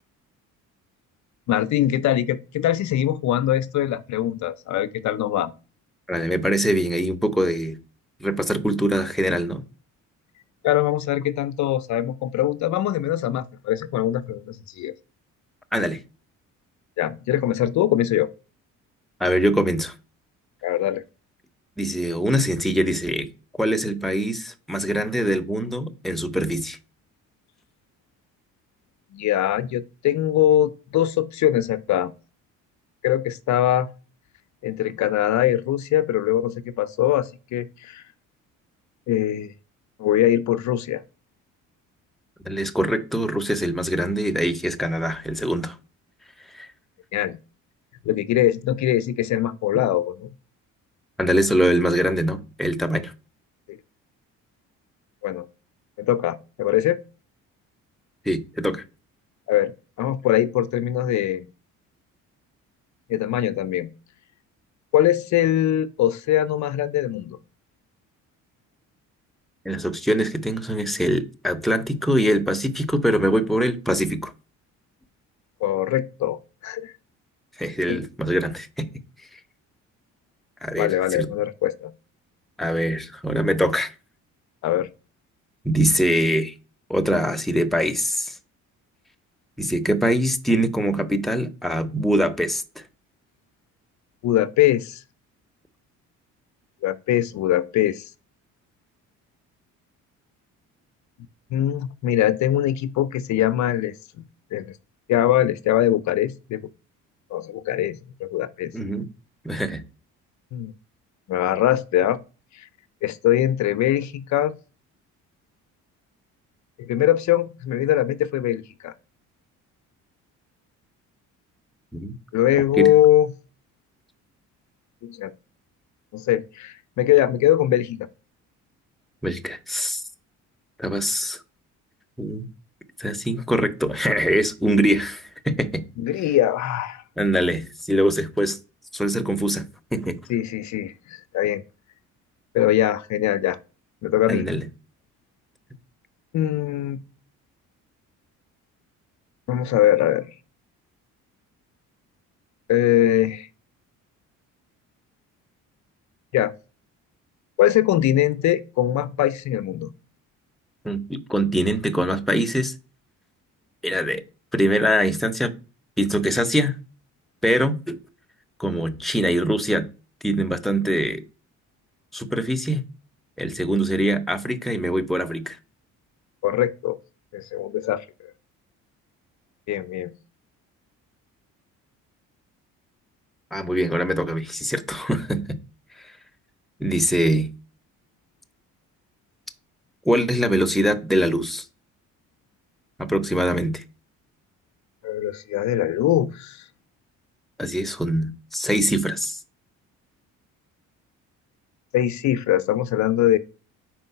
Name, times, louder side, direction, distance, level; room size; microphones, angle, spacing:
voice 1, 1.5-5.5 10.6-14.9 17.0-18.3 20.6-21.0 29.1-32.1 33.0-33.9 34.6-38.0 39.1-39.5 40.0-41.0 47.1-47.4 48.1-50.3 53.7-53.8 55.2-55.5 56.0-57.0 59.5-59.7 60.0-61.5 63.1-63.9 64.9-67.4 75.6-76.4 76.6-76.9 77.9-78.0 80.8-81.9 84.6-84.9 94.2-95.0 96.8-98.0 101.5-103.9 104.5-104.7 105.1-106.6 107.3-108.7 110.5-110.7 111.3-112.2 112.6-112.7 113.0-114.6 116.8-118.9 122.3-123.3 125.0-125.3 126.1-128.1 136.0-137.0 140.3-141.6 142.5-143.6 144.0-144.5 146.3-147.0 149.5-150.3 152.7-153.5 156.3-156.5 157.6-159.9 176.4-177.0 177.3-178.3 179.7-180.1 195.0-196.6 201.9-203.4, left 12 dB, 60° left, 0.5 m, -22 dB
voice 2, 6.1-7.8 8.2-9.6 15.7-16.0 19.2-19.9 21.8-23.3 23.6-26.8 42.4-45.8 46.5-46.7 51.2-53.1 58.3-58.8 69.6-74.3 77.6-78.9 80.6-81.3 82.6-83.9 85.6-86.5 86.9-88.4 89.6-92.8 108.7-109.1 109.4-109.8 121.9-122.1 122.8-122.9 129.2-130.0 130.8-131.4 132.2-132.5 133.0-135.8 137.2-138.6 138.9-139.7 139.9-140.2 144.3-144.7 160.8-162.7 163.8-164.2 164.5-165.5 166.0-166.7 167.4-168.0 168.6-169.9 170.2-171.2 172.1-172.8 173.4-175.6 183.5-185.6 186.0-186.1 186.8-187.5 190.0-191.6 193.0-193.8 197.6-199.4, equal, ahead, 0.8 m, -23 dB
4.6 x 3.7 x 5.5 m
cardioid pair, 90°, 32 cm